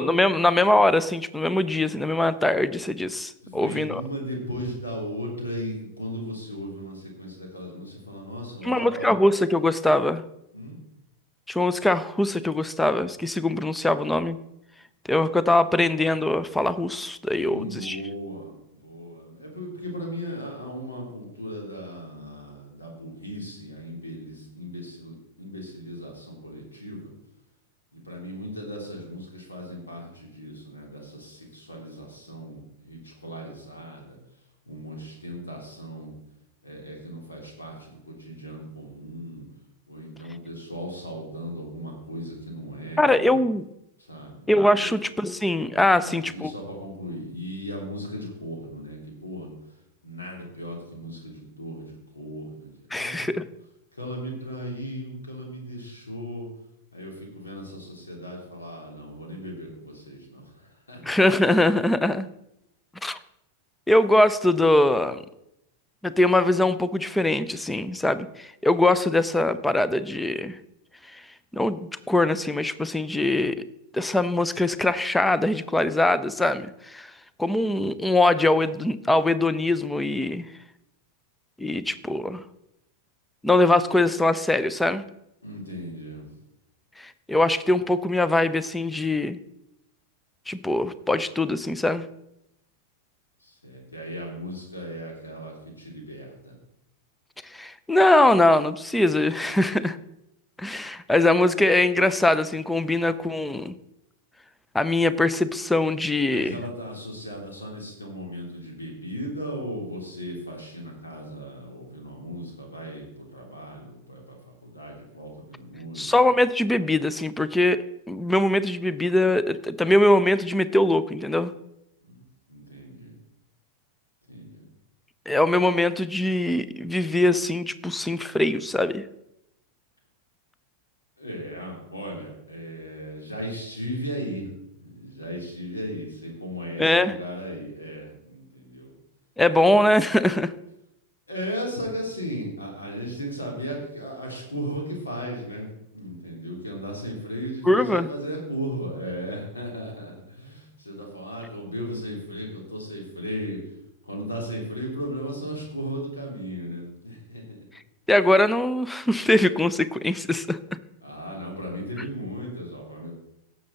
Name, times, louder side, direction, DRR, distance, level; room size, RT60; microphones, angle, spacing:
voice 1, 0.0-4.0 8.6-10.2 11.5-14.4 15.1-18.0 43.0-43.6 44.5-46.5 52.9-53.4 61.0-62.3 63.0-63.2 63.9-65.2 66.0-70.6 71.1-71.2 71.5-73.6 73.9-77.1 77.4-80.5 81.6-82.4 83.4-85.0 87.0-89.4 90.5-92.1 97.5-100.0 100.6-103.7 104.7-106.6 116.0-121.5 125.3-129.0 136.8-137.1 139.4-140.5 147.7-148.1 158.1-160.6, left 1 dB, 5° left, 15 dB, 0.6 m, -22 dB
voice 2, 3.4-9.1 10.5-10.8 17.4-27.1 27.9-34.2 34.6-36.1 36.6-39.4 39.9-43.4 44.0-45.0 46.0-49.5 50.0-53.5 53.9-56.5 56.9-61.1 85.4-86.4 93.4-96.6 106.3-116.1 122.0-123.2 124.3-124.6 131.2-134.5 134.8-138.9 141.3-145.7 145.9-153.8 154.0-157.7 161.0-163.1, equal, 75° left, 0 dB, 3.3 m, -36 dB
16.5 x 7.1 x 4.1 m, 0.82 s
figure-of-eight pair, 90°, 0 cm